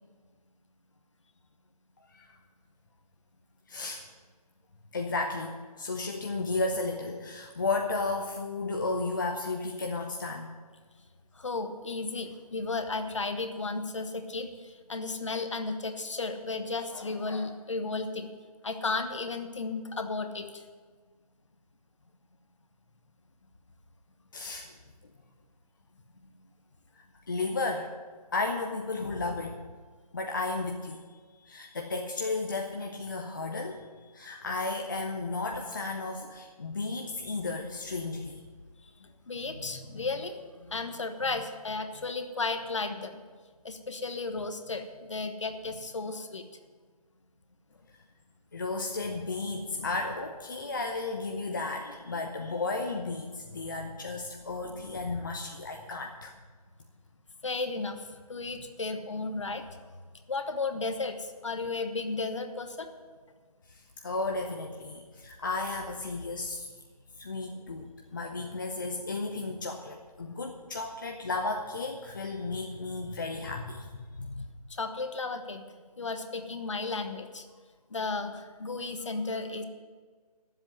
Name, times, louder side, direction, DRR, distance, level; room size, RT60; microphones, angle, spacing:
voice 1, 3.7-4.0 4.9-10.6 24.3-24.7 26.9-27.9 28.3-29.6 30.1-31.1 31.4-38.4 48.5-56.3 63.7-66.7 67.2-74.4, left 3 dB, 30° left, 2 dB, 0.7 m, -34 dB
voice 2, 11.3-18.3 18.6-20.6 26.2-26.3 39.0-43.2 43.6-46.5 57.4-59.8 60.3-62.9 74.7-75.7 76.0-77.4 77.9-79.6, left 3 dB, 50° left, 8 dB, 1.2 m, -34 dB
10.5 x 7.6 x 9.4 m, 1.5 s
figure-of-eight pair, 165°, 20 cm